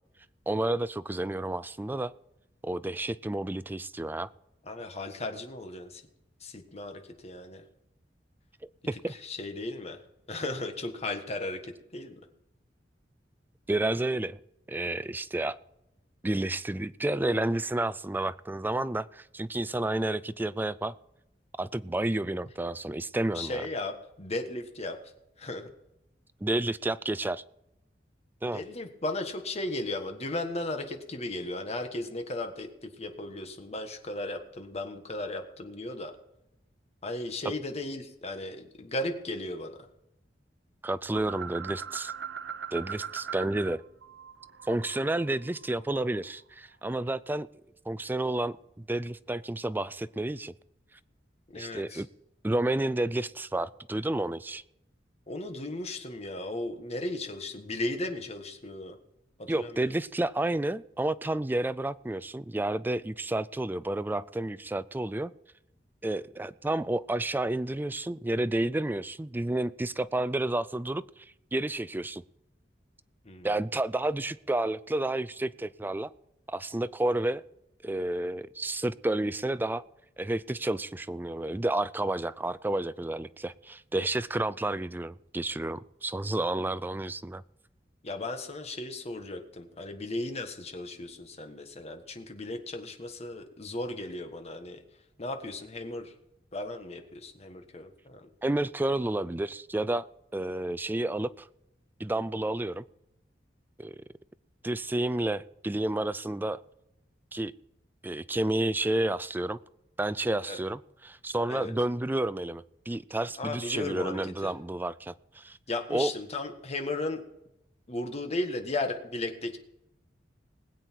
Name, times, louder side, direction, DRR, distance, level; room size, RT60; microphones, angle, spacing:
voice 1, 0.5-2.1 2.6-4.3 8.9-9.1 13.7-14.4 14.7-15.6 16.2-20.9 21.6-23.6 26.4-27.4 28.4-28.6 40.8-42.1 42.7-43.8 44.7-47.5 47.9-50.5 51.5-52.1 52.4-54.6 59.5-65.3 66.0-71.3 71.5-72.2 73.4-76.1 76.5-77.4 77.8-79.8 80.2-87.4 98.4-100.1 100.3-101.5 102.0-102.8 103.8-104.0 104.6-106.6 107.3-107.5 108.0-109.6 110.0-115.6 115.9-116.1, right 1 dB, 10° right, 16 dB, 0.4 m, -30 dB
voice 2, 4.6-6.0 6.4-7.6 8.9-10.0 10.3-12.2 23.3-25.0 25.4-25.7 28.5-36.1 37.0-39.8 51.5-52.0 55.3-59.0 59.5-59.9 73.2-73.5 88.0-94.8 95.2-96.1 96.5-98.3 110.4-110.6 111.5-111.7 113.4-114.5 115.7-117.2 117.9-119.6, left 2 dB, 35° left, 6 dB, 1.5 m, -36 dB
sound 1, 41.2-43.8 44.0-46.3, right 7 dB, 80° right, 0.8 m, -40 dB
20.0 x 8.2 x 4.6 m, 0.85 s
head